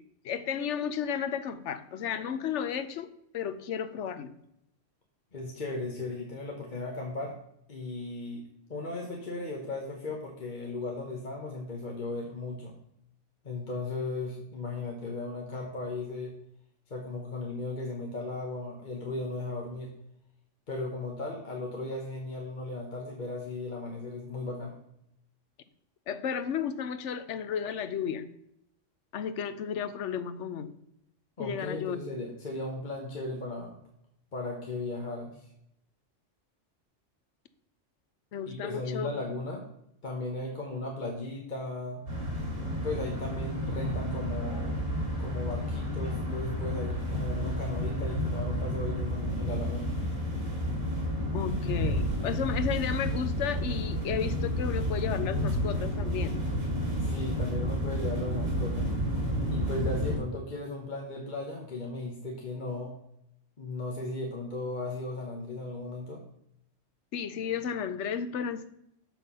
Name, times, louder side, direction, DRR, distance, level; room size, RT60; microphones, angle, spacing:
voice 1, 0.0-3.1 3.3-4.3 26.1-28.3 29.1-30.7 31.4-32.0 38.3-39.2 51.3-56.4 67.1-68.7, left 7 dB, 70° left, 13 dB, 1.0 m, -33 dB
voice 2, 5.3-7.4 7.7-8.4 8.7-12.7 13.4-16.3 16.9-19.9 20.7-24.7 31.4-33.8 34.3-35.4 38.5-39.6 40.0-42.0 42.8-44.8 45.2-49.9 57.0-58.9 59.5-62.9 63.6-66.2, left 2 dB, 40° left, -1 dB, 1.2 m, -36 dB
sound 1, 42.1-60.2, equal, 90° right, 3.3 m, -31 dB
6.7 x 6.1 x 5.5 m, 0.76 s
omnidirectional pair, 1.3 m